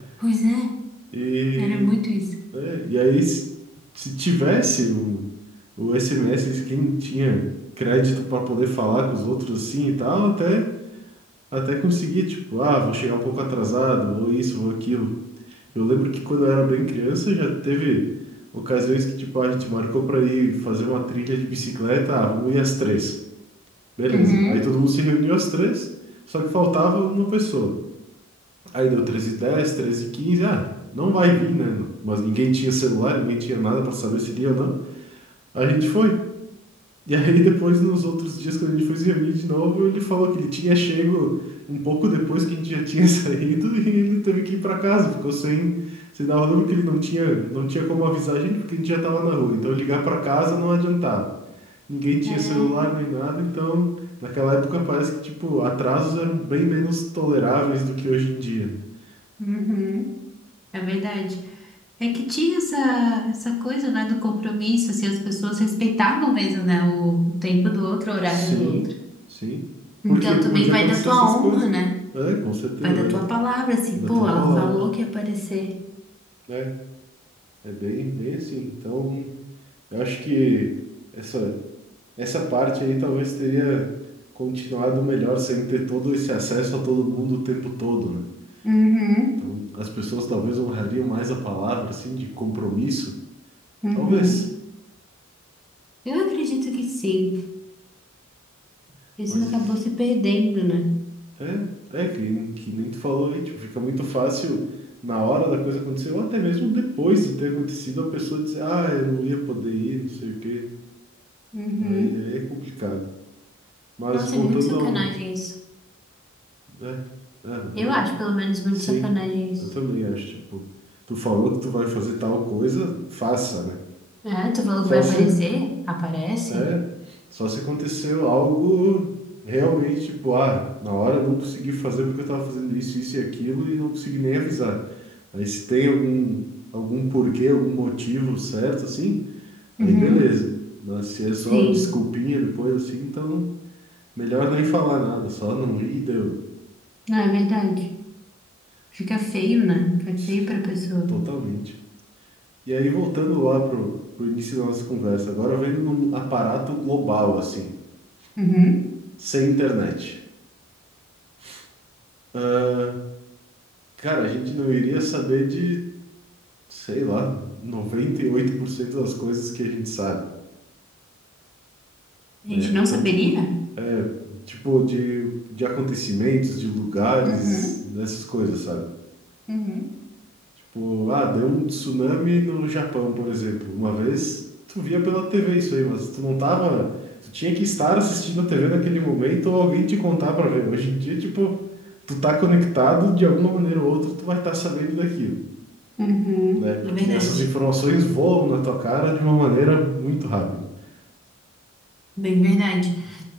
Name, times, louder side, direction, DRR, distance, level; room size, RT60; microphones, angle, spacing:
voice 1, 0.2-0.8 1.6-2.4 24.1-24.6 52.2-52.8 59.4-60.1 60.7-61.4 62.0-68.8 70.0-72.0 72.8-75.8 88.6-89.4 93.8-94.4 96.0-97.5 99.2-101.0 111.5-112.2 114.1-115.5 117.7-119.7 124.2-126.7 139.8-140.3 141.5-141.9 147.1-147.9 148.9-151.3 158.4-158.9 172.4-173.6 177.2-177.8 179.5-179.9 196.0-197.4 202.2-203.2, left 1 dB, ahead, 0 dB, 1.1 m, -22 dB
voice 2, 1.1-1.9 2.5-3.4 3.9-5.2 5.8-7.5 7.8-10.7 11.5-15.1 15.7-18.1 18.5-23.2 24.0-25.9 26.3-27.7 28.7-30.7 30.9-34.7 35.5-36.2 37.1-41.4 41.7-51.3 51.9-54.0 54.2-58.8 68.3-68.9 69.3-69.6 70.1-71.2 71.4-71.6 72.1-73.2 74.0-74.8 76.5-76.7 77.6-79.3 79.9-80.7 81.1-81.6 82.2-83.9 84.4-88.3 89.4-93.1 94.0-94.4 99.3-99.6 101.4-104.7 105.0-110.7 111.8-113.1 114.0-115.1 116.8-117.0 117.4-118.0 118.7-119.1 119.6-120.6 121.1-123.8 124.9-125.4 126.5-126.8 127.3-129.1 129.4-134.8 135.3-136.5 136.7-139.2 139.8-140.4 140.8-143.5 144.2-146.4 151.1-151.7 152.7-157.7 159.2-160.2 161.4-161.6 162.3-163.0 164.0-165.9 166.7-170.2 172.5-173.0 173.8-178.9 180.7-184.4 184.7-186.9 187.3-191.6 192.1-195.4 196.6-200.6, right 1 dB, 30° right, 1 dB, 1.1 m, -22 dB
7.6 x 5.8 x 3.5 m, 0.87 s
head